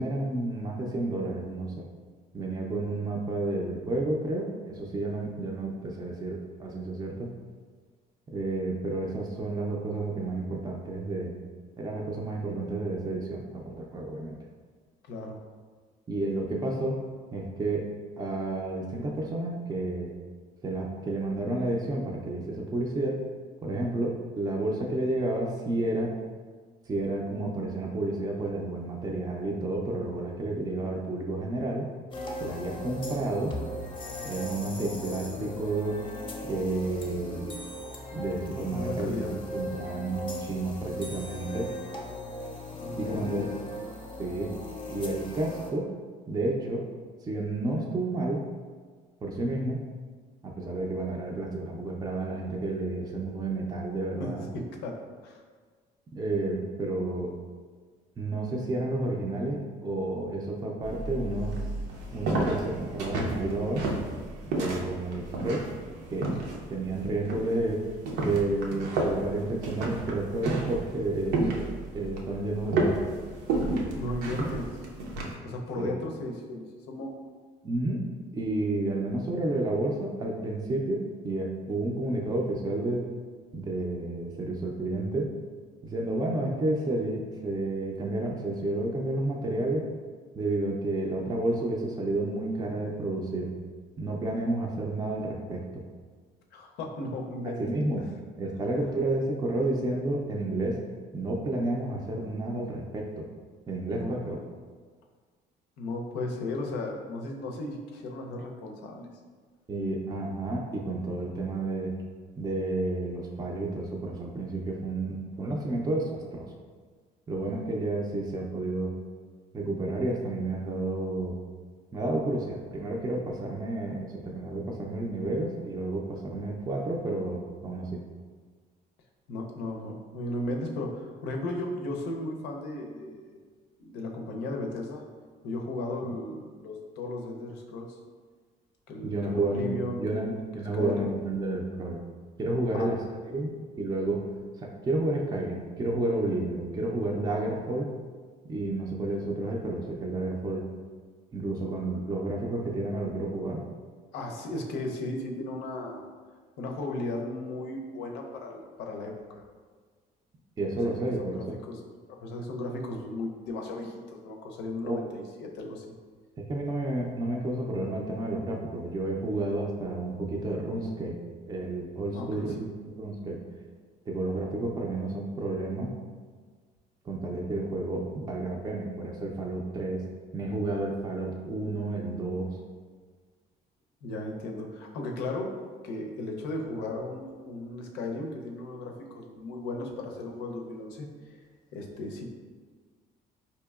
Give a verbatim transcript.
Eran más de cien dólares, no sé. Venía con un mapa del juego, creo. Eso sí, ya no, ya no te sé decir a ciencia cierta. Eh, pero esas son las dos cosas que más importantes de... Eran las cosas más importantes de esa edición, aparte del juego, obviamente. Claro. Y lo que pasó es que a distintas personas que, se la, que le mandaron la edición para que hiciese publicidad, por ejemplo, la bolsa que le llegaba sí era, sí era como aparecía en la publicidad, pues del buen material y todo, pero luego las que le llegaba al público general, que la había comprado, era una de plástico eh, de supermercado, un chino prácticamente. Y cuando, sí, y el casco, de hecho, si bien no estuvo mal por sí mismo, a pesar de que van a ganar el plástico, tampoco esperaba a la gente que le diese un mundo de metal de verdad. Sí, claro. Eh, pero no sé si eran los originales o eso fue aparte, uno, uno que tenían riesgo de, de salvar infecciones respiratorias porque eh, estaban llenos de o sea, por dentro se sí, somos... Mm-hmm. Y al menos sobre lo de la bolsa, al principio, y hubo un comunicado oficial de, de servicio al cliente diciendo, bueno, es que se, se cambiaron, se decidieron cambiar los materiales debido a que la otra bolsa hubiese salido muy cara de producir. No planeamos hacer nada al respecto. Oh, no, así mismo, está la captura de ese correo diciendo en inglés, no planeamos hacer nada al respecto. En inglés no, pero no puede ser, o sea, no sé, no sé si quisieron hacer responsables. Y, ajá, y con todo el tema de, de los fallos y todo eso, por eso al principio fue un, fue un lanzamiento desastroso. Lo bueno es que ya sí se ha podido recuperar y hasta a mí me ha dado, me ha dado curiosidad. Primero quiero pasarme, o sea, terminar de pasarme los niveles y luego pasarme el cuatro, pero aún así. No, no, no, no inventes, pero por ejemplo yo, yo soy muy fan de, de, de la compañía de Bethesda. Yo he jugado los, todos los de Elder Scrolls. Que yo no he jugado Oblivion, yo no, que no he jugado ningún de Elder Scrolls. Quiero jugar ah. Skyrim y luego, o sea, quiero jugar Skyrim, quiero jugar Oblivion, quiero jugar Daggerfall y no sé cuáles otros hay, pero sé que el Daggerfall, incluso con los gráficos que tiene, me lo quiero jugar. Ah, sí, es que sí, sí tiene una, una jugabilidad muy buena para, para la época. Y eso sí, lo sé. Son gráficos, a pesar de que son gráficos muy, demasiado viejitos. Salió en noventa y siete, algo así. Es que a mí no me, no me causa problema el tema de los gráficos. Yo he jugado hasta un poquito de RuneScape, el old school okay, sí. RuneScape. Digo, los gráficos para mí no son problema con tal de que el juego valga la pena. Por eso el Fallout tres, me he jugado el Fallout uno, el dos. Ya entiendo. Aunque claro que el hecho de jugar un, un Skyrim que tiene unos gráficos muy buenos para hacer un juego del dos mil once, este sí.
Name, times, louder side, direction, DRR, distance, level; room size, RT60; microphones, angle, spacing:
voice 1, 0.0-1.9 2.3-7.3 8.3-11.3 11.8-14.4 16.1-17.0 17.3-20.1 20.6-23.2 23.6-26.1 26.9-31.9 32.4-33.6 34.2-36.0 36.4-37.5 38.1-41.7 43.0-43.4 44.2-44.5 44.9-45.9 46.3-46.9 47.2-48.4 49.2-49.8 50.4-54.4 56.1-57.3 58.2-61.6 62.1-63.9 64.5-65.7 66.1-66.3 66.7-67.9 68.2-71.6 71.9-73.0 75.8-75.9 77.6-78.0 78.3-83.1 83.5-85.3 85.8-89.9 90.4-93.5 94.0-95.8 97.6-98.1 98.4-100.8 101.1-103.2 103.7-104.4 109.7-111.9 112.4-116.5 117.3-118.9 119.5-121.4 121.9-128.0 136.0-136.1 139.0-142.0 142.4-143.0 143.3-144.2 144.6-147.9 148.5-150.6 151.3-153.6 160.6-161.6 164.8-165.1 166.5-171.2 171.5-173.4 174.1-175.9 177.0-180.0 180.3-182.6, right 2 dB, 20° right, -2 dB, 0.4 m, -31 dB
sound 1, 32.1-45.7, left 1 dB, 30° left, 0.6 m, -38 dB
voice 2, 38.7-39.3 42.8-43.4 54.2-55.4 74.0-74.8 75.4-77.2 96.5-97.6 103.9-104.4 105.8-109.1 129.3-133.4 133.8-135.0 135.4-137.9 138.9-140.3 140.7-141.1 142.7-142.9 154.1-156.0 156.6-159.4 161.3-161.8 162.2-165.8 172.1-172.6 184.0-191.1 191.7-192.2, left 2 dB, 90° left, 2 dB, 0.6 m, -35 dB
sound 2, 60.8-75.4, right 2 dB, 85° right, 0.6 m, -32 dB
4.2 x 2.8 x 2.3 m, 1.5 s
cardioid pair, 110°, 17 cm